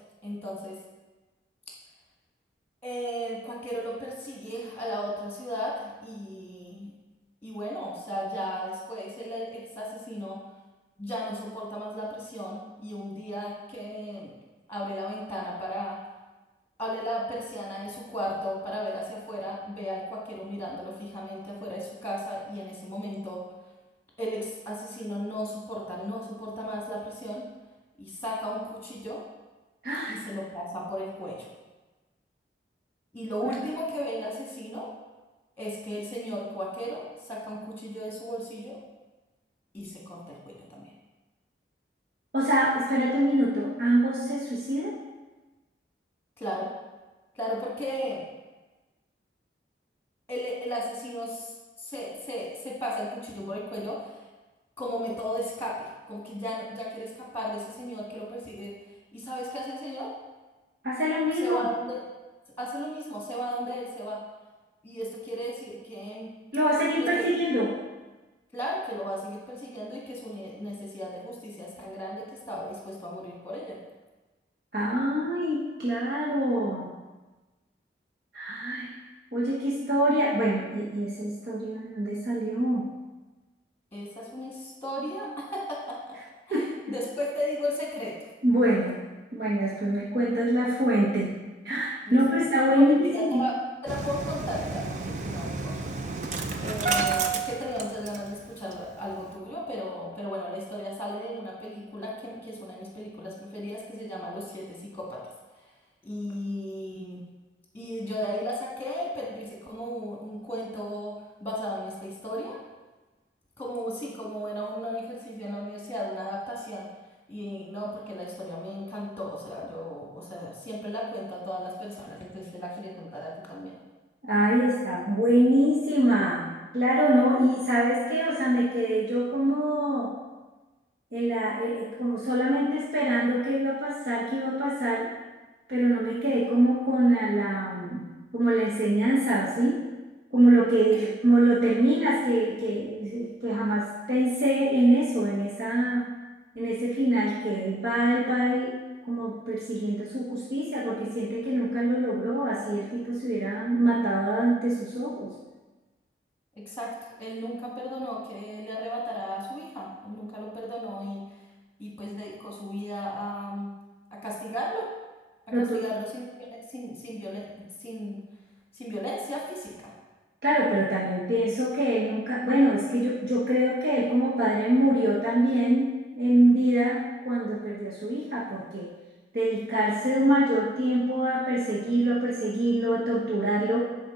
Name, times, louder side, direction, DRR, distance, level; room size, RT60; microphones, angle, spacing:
voice 1, 0.2-0.8 2.8-6.9 7.4-10.4 11.0-14.3 14.7-16.0 16.8-23.4 24.2-27.4 28.0-29.2 30.1-31.5 33.1-34.9 35.6-38.8 39.7-40.9 46.4-46.7 47.3-48.3 50.3-51.5 51.8-54.2 54.8-58.7 59.1-60.1 61.4-62.0 62.6-64.2 64.8-66.3 67.0-67.2 68.5-73.8 83.9-86.1 86.5-88.1 92.0-92.2 92.7-93.5 93.8-95.7 96.6-105.2 106.0-107.2 107.7-111.1 111.4-112.6 113.6-116.9 117.3-123.7 140.9-141.1 156.6-161.2 161.8-163.7 164.1-164.9 165.6-167.5 167.8-168.2 168.7-169.9, equal, 10° left, -3 dB, 1.6 m, -35 dB
voice 2, 29.8-30.2 33.4-33.5 42.3-44.9 60.8-61.6 66.5-67.7 74.7-76.9 78.3-78.9 79.3-82.8 86.5-86.7 88.4-89.0 89.3-91.3 91.6-93.5 124.3-130.1 131.1-135.1 135.7-138.1 138.3-139.8 140.3-146.1 146.5-148.8 149.1-155.3 165.5-165.8 170.4-178.9 179.3-183.8, right 1 dB, 60° right, -6 dB, 1.1 m, -24 dB
Engine starting, 93.9-98.4 98.7-98.8 99.1-99.3, right 4 dB, 45° right, 0.5 m, -30 dB
9.9 x 4.4 x 3.7 m, 1.2 s
head